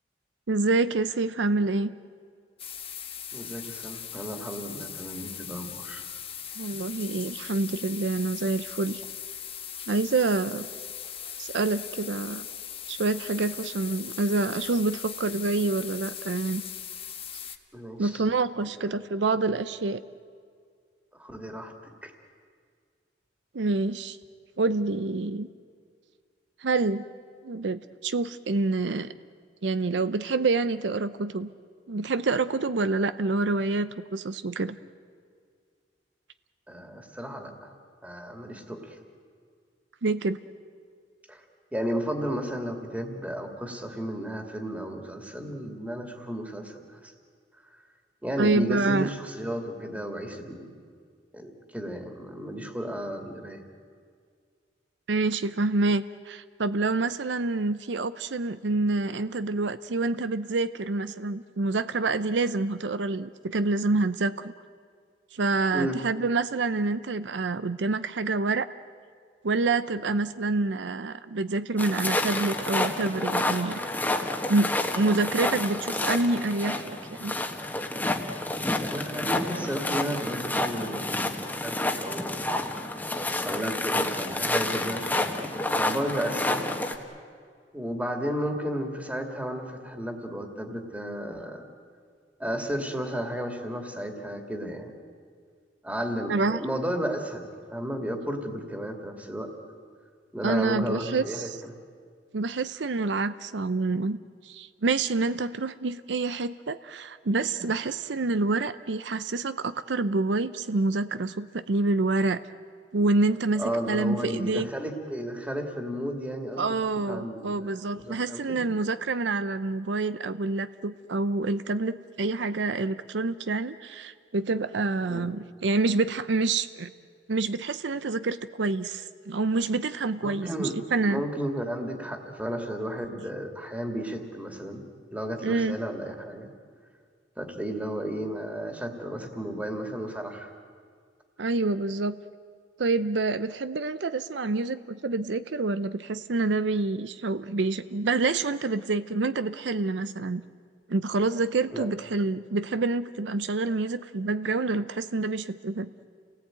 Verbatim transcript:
ازيك يا سيف عامل ايه؟ ازيك يا سما؟ انا الحمد لله تمام. انت إيه الاخبار؟ والله ايه الحمد لله انا زي الفل. عايزة اسألك كده شوية حاجات عشان عايزة اشوف بتفكر زيي ولا لأ يعني. ماشي. نتناقش كده في بعض الاشياء. خدي راحتك. ماشي. قولي، هل بتشوف ان، يعني لو بتحب يعني تقرا كتب، بتحب تقرا كتب ولا لأ، اللي هو روايات وقصص وكده؟ آه الصراحه لا. آه ماليش تقل. ليه كده؟ يعني بفضل مثلا لو كتاب او قصه في منها فيلم او مسلسل ان انا اشوف المسلسل احسن. يعني طيب. بيجسد لي الشخصيات وكده واعيش ال... ال- كده يعني ما- ماليش خلق على القرايه. ماشي فهماك. طب لو مثلا في اوبشن ان انت دلوقتي وانت بتذاكر مثلا المذاكرة بقى دي لازم هتقرا الكتاب، لازم هتذاكره، امم فتحب مثلا ان انت يبقى قدامك حاجة ورق، ولا تبقى مثلا آه، بتذاكر من على تابلت او whatever يعني؟ م- مذاكرتك بتشوف انهي اريح لك يعني؟ لا اكيد الصراحه ان انا ابقى مذاكر من تابلت او او لابتوب مثلا أو حاجه كده. الموضوع يبقى اسهل. وبعدين ممكن في ساعتها وانا فاتح اللابتوب او التابلت آه، اسيرش مثلا حاجه مش فاهمها في ساعتها كده يعني. اعلم انا الموضوع يبقى اسهل، فاهمة؟ بيبقى بورتبل كمان في نفس الوقت، ان انا انا ممكن اروحش في اي بحس حته. بحس انه العكس عموما. ماشي ان انت تروح بيه في اي حتة، بس بحس ان الورق بيحسسك اكتر بفايبس المذاكرة، صوت تقليب الورق وان انت ماسك اه اللي قلم هو في ايديك. يدخلك يدخلك في المود يعني قصدك بتاع اه اه بالظبط، المذاكره بحس ان وكده. المذاكرة من على الموبايل او اللابتوب او التابلت اي حاجة الكترونيك يعني بتبقى، يعني مش بتح... مش مش بتحس ان انت ذاكرت كويس او مش بتفهم كويس، مش ممكن عارفة انا. ممكن يكون عندك حق فعلا عشان الواحد آه، احيانا بيشت مثلا لو جات له امم رساله ولا اي حاجه، فتلاقيه اللي هو ايه ما شت ماسك الموبايل مثلا وسرح. ايوه بالظبط. طيب، بتحب ان انت تسمع ميوزك وانت بتذاكر، ولا بتحس ان ده بيشو... بيش... بلاش وانت بتذاكر وانت بتحل مثلا، انت خلاص ذاكرت لا وبتحل، بتحب ان انت تبقى مشغل ميوزك في الباك جراوند، ولا بتحس ان ده بيشتتك؟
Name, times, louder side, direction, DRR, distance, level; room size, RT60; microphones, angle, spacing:
voice 1, 0.5-1.9 6.6-9.0 9.9-10.7 11.4-12.4 12.9-16.6 18.0-20.0 23.5-24.2 24.6-25.5 26.6-27.0 27.4-29.1 29.6-31.5 31.9-34.8 40.0-40.4 48.4-49.1 55.1-64.5 65.3-68.7 69.4-73.8 74.5-77.3 96.3-96.6 100.4-101.4 102.3-104.2 104.4-112.4 112.9-114.7 116.6-126.9 127.3-131.2 135.4-135.8 141.4-142.2 142.8-150.4 150.9-155.9, right 3 dB, 75° right, 13 dB, 0.6 m, -27 dB
sound 1, 2.6-17.6, left 9 dB, 35° left, 1.3 m, -39 dB
voice 2, 3.3-6.0 17.7-18.2 18.6-18.7 21.2-21.7 22.0-22.1 36.7-37.7 38.0-39.0 41.3-41.4 41.7-47.1 48.2-50.7 51.3-53.6 65.7-66.0 78.9-82.5 83.4-86.7 87.7-91.7 92.4-94.9 95.8-97.4 97.7-99.5 100.3-101.5 113.6-116.8 117.1-117.7 117.9-118.7 125.1-125.3 130.2-130.8 131.1-134.8 135.1-136.5 137.4-140.5 151.7-151.9, equal, 10° right, 4 dB, 2.4 m, -33 dB
sound 2, 71.8-86.9, left 2 dB, 10° left, 1.6 m, -29 dB
29.0 x 18.5 x 9.1 m, 2.1 s
head